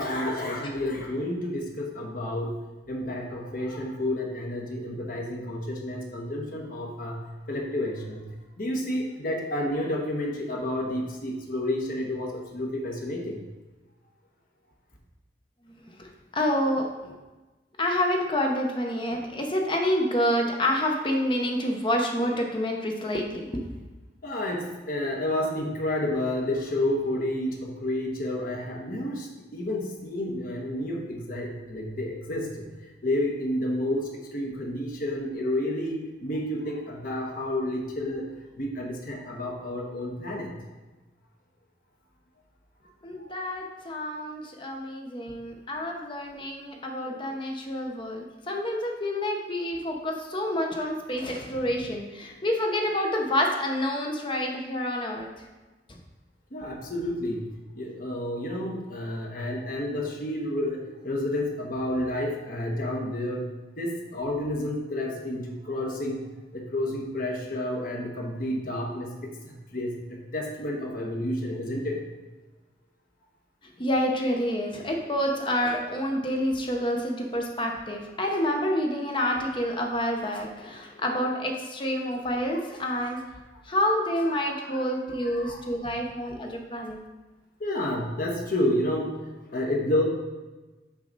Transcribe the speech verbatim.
and session we are going to discuss about impact of fashion, food, and energy, empathizing consciousness, consumption of a collective action. Do you see that a new documentary about deep sea exploration? It was absolutely fascinating. Oh, I haven't got that one yet. Is it any good? I have been meaning to watch more documentaries lately. Ah, it's, uh, it was incredible. The show footage of creature I have never s- even seen and knew exact like they exist, living in the most extreme condition. It really make you think about how little we understand about our own planet. That sounds amazing. I love learning about the natural world. Sometimes I feel like we focus so much on space exploration, we forget about the vast unknowns right here on Earth. Yeah, absolutely. Yeah, uh, you know, uh, and and the sheer re- resilience about life uh, down there. This organism thrives into crossing the crossing pressure and the complete darkness. It's a, trace- a testament of evolution, isn't it? Yeah, it really is. It puts our own daily struggles into perspective. I remember reading an article a while back about extremophiles and how they might hold clues to life on other planets. Yeah, that's true. You know, uh, it blows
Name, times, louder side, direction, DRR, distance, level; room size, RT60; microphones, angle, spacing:
voice 1, 0.0-2.5 2.9-7.2 7.5-8.2 8.6-13.4 24.2-29.3 29.5-32.5 33.0-34.1 34.3-38.2 38.6-40.5 56.5-57.4 57.8-63.4 63.8-66.2 66.5-69.1 69.7-69.9 70.3-72.0 80.6-80.7 84.6-84.8 85.1-85.6 87.6-89.1 89.5-90.0, left 1 dB, 50° left, 0 dB, 1.1 m, -30 dB
voice 2, 16.3-16.9 17.8-23.6 43.0-55.3 73.8-83.2 83.7-87.0, left 1 dB, 30° left, 1 dB, 0.8 m, -28 dB
6.2 x 4.9 x 4.0 m, 1.2 s
head